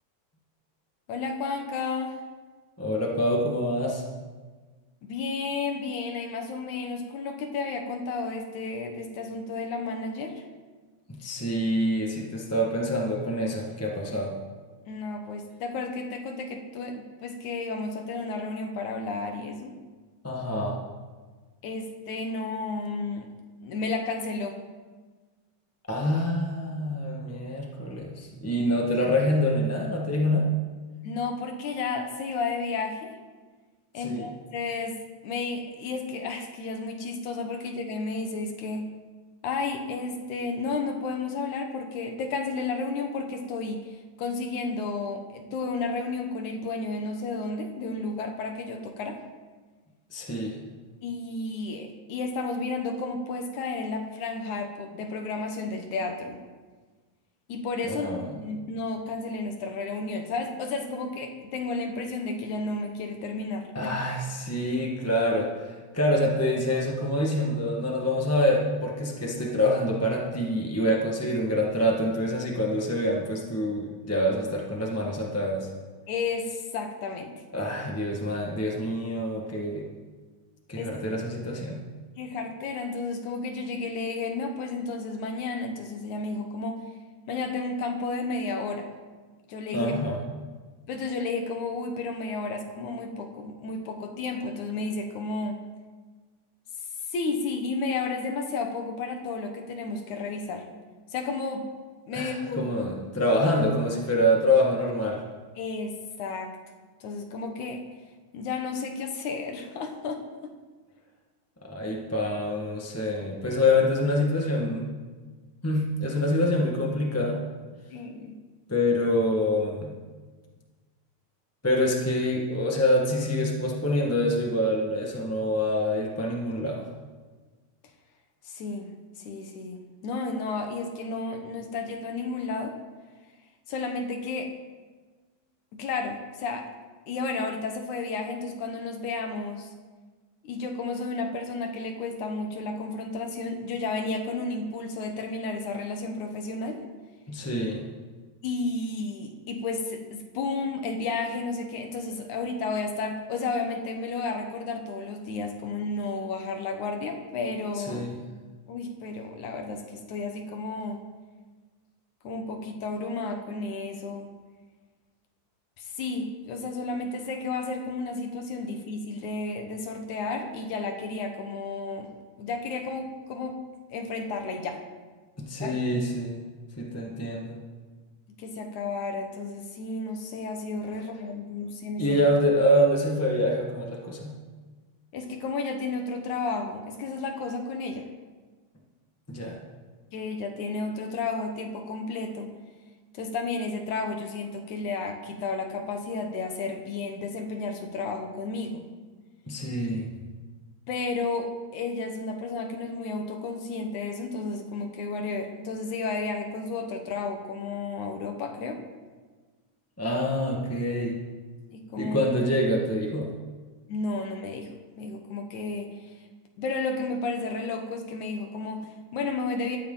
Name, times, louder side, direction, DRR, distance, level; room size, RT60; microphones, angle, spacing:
voice 1, 1.1-2.2 5.0-10.5 14.9-19.7 21.6-23.3 23.6-24.6 31.0-33.1 33.9-38.9 39.4-49.2 51.0-56.4 57.5-63.9 76.1-77.3 80.8-80.9 82.2-86.8 87.3-88.9 89.5-90.0 90.9-95.6 97.1-100.7 101.1-101.7 102.1-102.6 105.6-106.6 107.0-107.8 108.3-110.2 117.9-118.4 128.4-132.7 133.7-134.5 135.7-136.7 137.1-139.7 140.4-146.8 148.4-158.1 158.7-161.0 162.2-164.3 165.8-172.1 172.4-173.6 173.9-174.8 175.6-175.8 178.4-182.2 185.1-188.1 190.1-192.5 193.1-198.8 200.9-208.8 211.7-212.2 213.9-216.1 216.6-219.8, left 3 dB, 80° left, 5 dB, 2.8 m, -32 dB
voice 2, 2.8-4.0 11.1-14.3 20.2-20.8 25.9-30.6 34.0-34.2 50.1-50.6 57.8-58.3 63.7-65.5 65.9-75.7 77.5-79.9 80.7-81.9 89.7-90.2 102.1-105.2 111.6-114.9 115.6-117.4 118.7-120.0 121.6-126.9 147.3-147.9 157.8-158.1 175.4-176.4 176.8-177.6 182.0-184.3 189.3-189.6 199.5-200.3 210.0-211.2 212.0-213.3, left 1 dB, 15° left, -1 dB, 0.5 m, -26 dB
18.0 x 13.0 x 4.0 m, 1.4 s
omnidirectional pair, 3.4 m